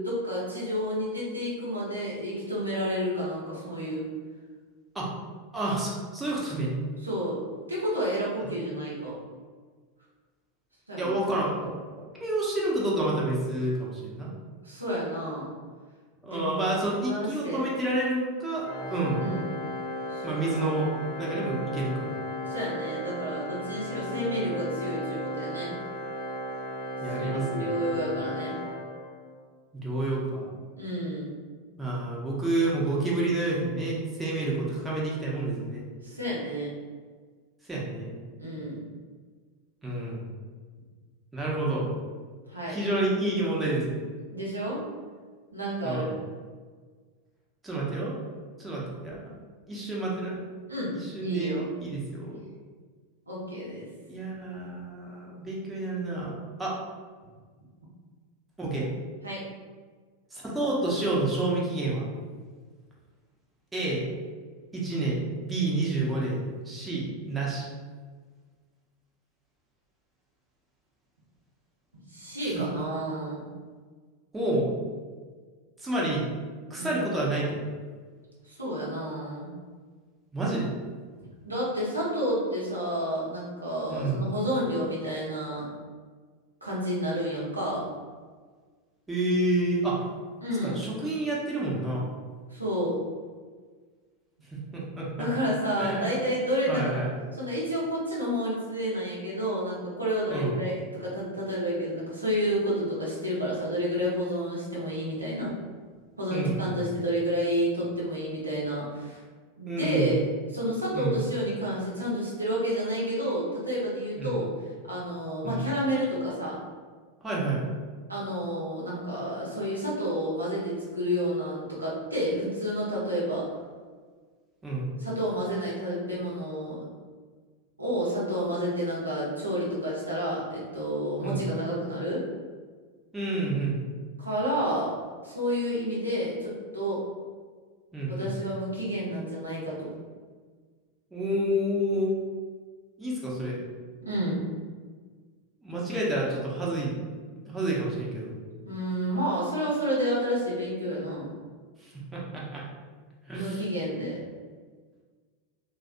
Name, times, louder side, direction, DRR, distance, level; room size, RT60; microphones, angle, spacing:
voice 1, 0.0-4.1 7.0-7.4 7.7-9.2 10.9-11.1 14.6-15.5 16.2-16.5 17.1-17.7 19.2-19.5 20.1-20.7 22.5-25.7 27.1-28.5 30.8-31.3 36.0-36.7 38.4-38.8 42.5-42.8 44.3-44.8 45.5-46.1 50.7-51.7 53.3-53.9 59.2-59.4 71.9-73.5 76.7-77.0 78.4-79.5 81.4-85.7 86.6-87.8 90.4-90.9 92.5-93.0 95.2-96.9 97.4-105.5 106.2-109.2 109.6-110.2 110.5-114.5 114.9-116.6 118.1-123.5 125.0-126.8 127.8-132.2 134.2-134.9 135.2-137.0 138.1-139.9 144.0-144.5 148.6-151.3 153.3-154.2, equal, 85° right, -6 dB, 0.9 m, -30 dB
voice 2, 5.5-6.7 11.0-11.7 12.2-14.3 16.2-19.3 20.2-20.9 21.2-22.1 27.0-27.9 29.8-30.5 31.8-35.8 37.7-38.1 39.8-40.3 41.3-41.9 42.7-44.1 45.8-46.1 47.6-48.2 48.6-49.2 49.7-50.4 50.9-52.5 54.1-56.3 56.6-56.8 58.6-58.9 60.3-62.1 63.7-64.1 64.7-66.4 66.7-67.7 72.4-72.6 74.3-74.7 75.8-76.2 76.7-77.6 80.3-80.7 83.9-84.2 89.1-90.1 90.6-92.0 94.5-95.3 95.8-96.1 96.7-97.1 100.3-100.6 106.3-106.7 109.7-110.2 110.9-111.2 114.2-114.4 115.4-115.7 117.2-117.6 124.6-124.9 131.2-131.4 133.1-133.8 137.9-138.3 141.1-142.1 143.0-143.6 145.6-147.0 147.5-148.3 151.8-152.6 153.3-153.6, right 2 dB, 10° right, -5 dB, 0.8 m, -29 dB
Organ, 18.6-29.4, equal, 40° left, 0.5 m, -35 dB
3.3 x 2.5 x 2.5 m, 1.5 s
figure-of-eight pair, 85°, 0 cm